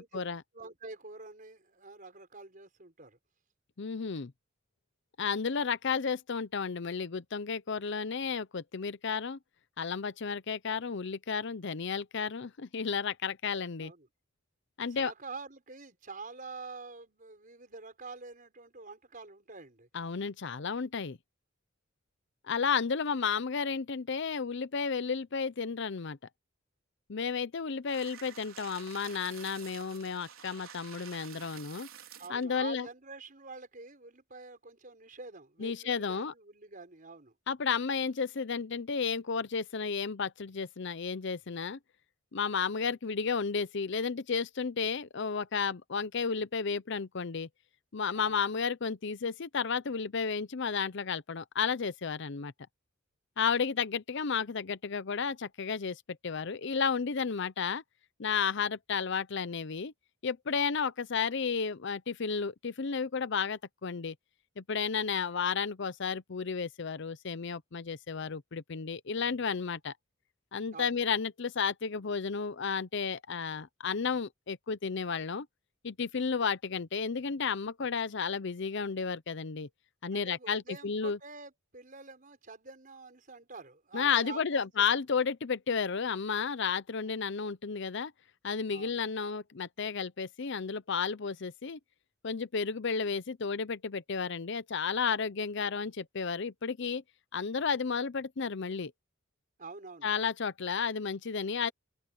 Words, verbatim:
కూర. గుత్తి వంకాయ కూరని ఆహ్, రకరకాలు చేస్తుంటారు. హుహు. ఆ! అందులో రకాలు చేస్తూ ఉంటామండి మళ్ళీ. గుత్తొంకాయ కూరలోనే కొత్తిమీర కారం, అల్లం పచ్చిమిరపకాయ కారం, ఉల్లి కారం, ధనియాల కారం ఇలా రకరకాలండి. అవును. అంటే శాకాహారులకి చాలా వి వివిధ రకాలైనటువంటి వంటకాలుంటాయండి. అవునండి. చాలా ఉంటాయి. అలా అందులో మా మామగారేంటంటే ఉల్లిపాయ, వెల్లుల్లిపాయ తినరనమాట. మేమైతే ఉల్లిపాయ, వెల్లుల్లిపాయ తింటాం. అమ్మ, నాన్న, మేము, మేము అక్క, మా తమ్ముడు మేమందరమును. అవును. ఆ అందువల్ల జనరేషన్ వాళ్ళకి ఉల్లిపాయ కొంచెం నిషేధం. వెల్లుల్లి నిషేధం. గాని, ఉల్లి గాని. అవును. అప్పుడు అమ్మ ఏం చేసేదంటంటే, ఏం కూర చేసినా, ఏం పచ్చడి చేసినా, ఏం చేసినా, మా మామగారికి విడిగా వండేసి, లేదంటే చేస్తుంటే ఆహ్, ఒక వంకాయ, ఉల్లిపాయ వేపుడనుకోండి, మా మా అవును. మామగారు కొన్ని తీసేసి, తర్వాత ఉల్లిపాయ వేయించి మా దాంట్లో కలపడం. అలా చేసేవారనమాట. ఆవిడకి తగ్గట్టుగా, మాకు తగ్గట్టుగా కూడా చక్కగా చేసి పెట్టేవారు. ఇలా ఉండేదనమాట నా ఆహారపు అలవాట్లనేవి. ఎప్పుడైనా ఒకసారి ఆహ్, టిఫిన్‌లు, టిఫిన్‌లవి కూడా బాగా తక్కువండి. ఎప్పుడైనా నే వారానికోసారి పూరి వేసేవారు, సేమియా ఉప్మా చేసేవారు, ఉప్పుడు పిండి ఇలాంటివనమాట. అంతా అవును. మీరన్నట్లు సాత్విక భోజనం ఆహ్, అంటే ఆహ్, అన్నం ఎక్కువ తినేవాళ్ళం. ఈ టిఫిన్‌లు వాటికంటే. ఎందుకంటే అమ్మ కూడా చాలా బిజీగా ఉండేవారు కదండీ! అన్ని అంటే రకాల ఉదయం టిఫిన్‌లు పూటే పిల్లలేమో చద్దన్నం అనేసి అంటారు. ఆ! అది అది ఆ కూడా జ కాన్సెప్ట్. పాలు తోడెట్టి పెట్టేవారు అమ్మ. రాత్రి వండిన అన్నం ఉంటుంది గదా! అది అవును. మిగిలిన అన్నం మెత్తగా కలిపేసి, అందులో పాలు పోసేసి, కొంచెం పెరుగు బెల్ల వేసి తోడెపెట్టి పెట్టేవారండి. అది చాలా ఆరోగ్యకరం అని చెప్పేవారు. ఇప్పటికి అందరూ అది మొదలుపెడుతున్నారు మళ్ళీ. అవునవును. చాలా చోట్ల అది మంచిదని.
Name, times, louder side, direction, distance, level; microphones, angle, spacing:
voice 1, 0.0-0.4 3.8-4.3 5.2-9.4 9.8-13.9 14.8-15.1 19.9-21.2 22.5-26.2 27.1-31.9 32.3-32.9 35.6-36.3 37.5-41.8 42.3-47.5 47.9-52.5 53.4-57.8 58.2-59.9 60.2-64.1 64.6-69.9 70.5-75.5 75.8-79.7 80.0-81.2 83.9-88.1 88.4-91.8 92.2-97.0 97.3-98.9 100.0-101.7, left 5 dB, 60° left, 0.7 m, -32 dB
voice 2, 0.5-3.2 13.8-14.1 14.9-19.9 32.2-37.3 48.1-48.4 70.7-71.0 80.1-84.7 88.7-89.0 99.6-100.1, right 3 dB, 40° right, 5.5 m, -47 dB
sound 1, 27.9-32.5, right 9 dB, 90° right, 4.2 m, -49 dB
head